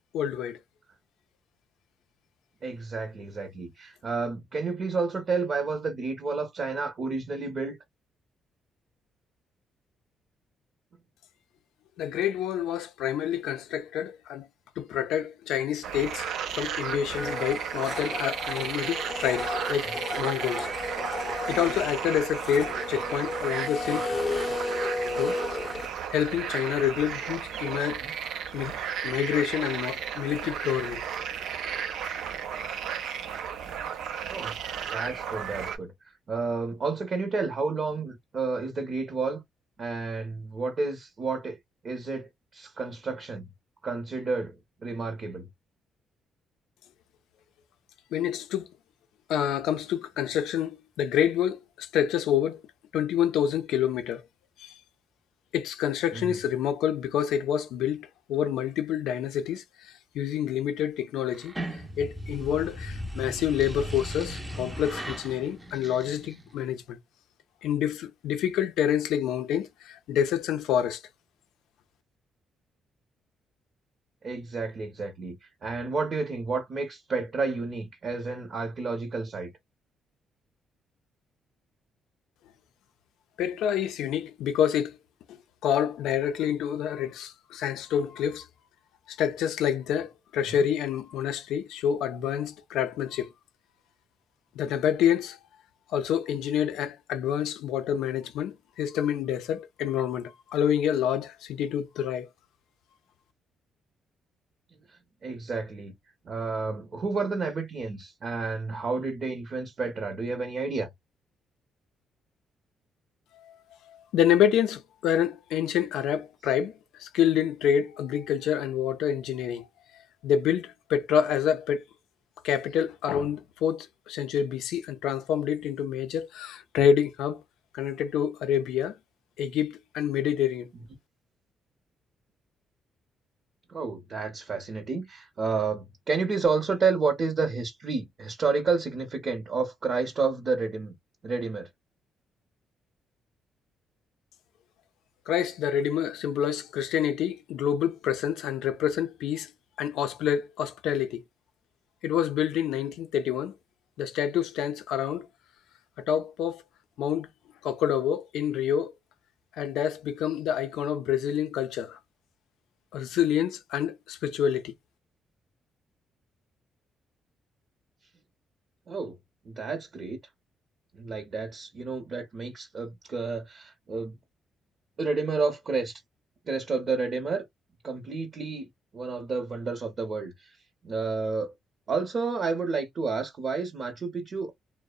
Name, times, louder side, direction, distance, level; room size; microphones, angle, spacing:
voice 1, 0.1-0.6 12.0-14.5 14.8-19.9 20.2-20.7 21.5-24.3 25.1-25.4 26.1-28.0 28.5-28.8 29.0-31.0 48.1-48.7 49.3-52.6 52.9-54.2 54.6-54.8 55.5-67.0 67.6-71.0 83.4-85.0 85.3-85.4 85.6-88.5 89.1-93.3 94.6-95.4 95.9-102.3 113.5-113.6 114.1-119.7 120.2-121.8 122.4-127.4 127.7-128.9 129.4-130.7 145.3-149.5 149.8-151.2 152.0-153.5 154.0-155.3 156.1-156.6 157.0-157.3 157.6-158.9 159.6-162.0 162.9-164.7, left 9 dB, 85° left, 0.4 m, -27 dB
voice 2, 2.6-7.8 28.0-28.1 33.8-34.0 34.3-34.6 34.9-35.9 36.3-39.4 39.8-41.6 41.8-43.5 43.8-44.5 44.8-45.5 56.1-56.4 61.7-61.9 74.2-79.5 90.5-90.6 105.2-105.9 106.2-110.9 133.7-140.9 141.2-141.7 168.9-169.1 169.5-170.2 170.9-174.1 175.0-176.0 176.5-177.4 177.8-180.5 180.8-181.5 181.9-184.5, right 4 dB, 50° right, 0.7 m, -30 dB
sound 1, 15.8-35.8, right 8 dB, 80° right, 0.5 m, -34 dB
Domestic sounds home sounds, 17.1-25.9, left 3 dB, 35° left, 0.6 m, -33 dB
sound 2, 61.3-66.6, equal, 15° right, 0.5 m, -37 dB
2.7 x 2.0 x 2.3 m
cardioid pair, 90°, 0 cm